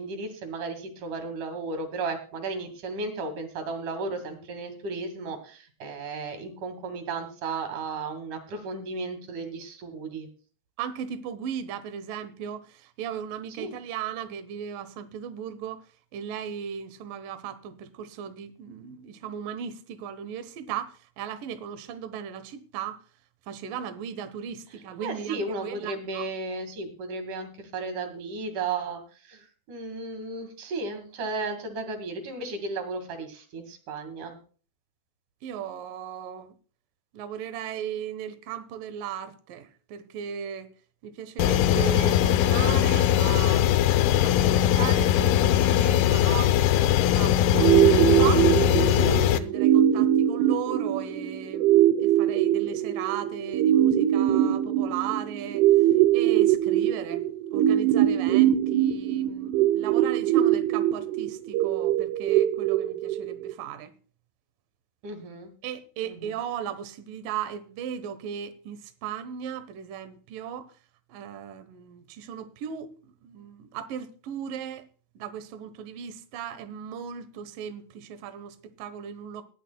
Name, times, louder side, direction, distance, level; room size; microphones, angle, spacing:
voice 1, 0.0-10.3 13.5-13.7 25.0-34.4 65.0-65.5 66.0-66.3, right 3 dB, 50° right, 3.1 m, -34 dB
voice 2, 10.8-15.9 16.1-23.0 23.5-26.3 35.4-36.5 37.1-40.7 41.0-43.9 44.2-55.7 56.1-57.2 57.5-63.9 65.6-70.7 71.1-74.9 75.2-79.4, right 8 dB, 70° right, 2.2 m, -37 dB
sound 1, 41.4-49.4, left 11 dB, 85° left, 2.1 m, -21 dB
sound 2, 47.5-63.5, right 12 dB, 90° right, 3.7 m, -22 dB
20.0 x 11.5 x 2.3 m
omnidirectional pair, 5.4 m